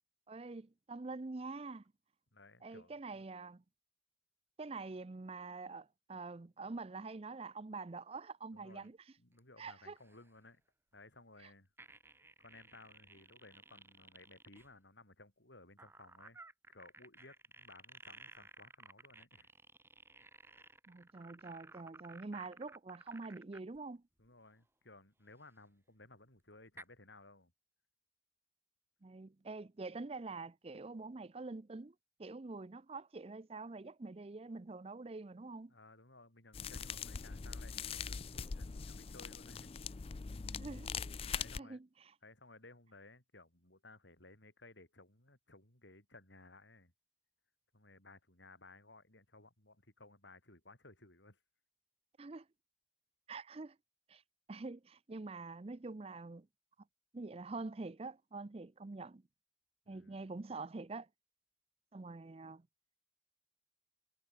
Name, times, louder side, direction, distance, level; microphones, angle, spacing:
voice 1, 0.3-1.8 2.6-3.6 4.6-9.0 9.6-10.0 11.4-11.5 20.9-24.0 29.0-35.7 40.5-40.9 41.3-42.1 52.2-52.5 53.3-53.8 54.1-54.2 54.5-56.5 57.1-59.2 59.9-61.1 61.9-62.7, right 3 dB, 30° right, 0.5 m, -46 dB
voice 2, 2.3-3.3 8.5-8.9 9.2-10.6 10.9-11.7 12.4-16.4 16.7-19.5 24.2-27.5 35.7-40.0 41.3-41.8 42.2-46.9 47.7-51.4 59.9-60.3, left 2 dB, 75° left, 7.0 m, -59 dB
sound 1, 8.7-8.9 9.3-9.4 10.0-10.3 11.8-14.7 15.8-23.8 25.9-26.0 26.8-26.9, right 3 dB, 10° right, 1.2 m, -57 dB
Mandarin Peeling, 36.5-41.6, left 6 dB, 30° left, 0.4 m, -42 dB
head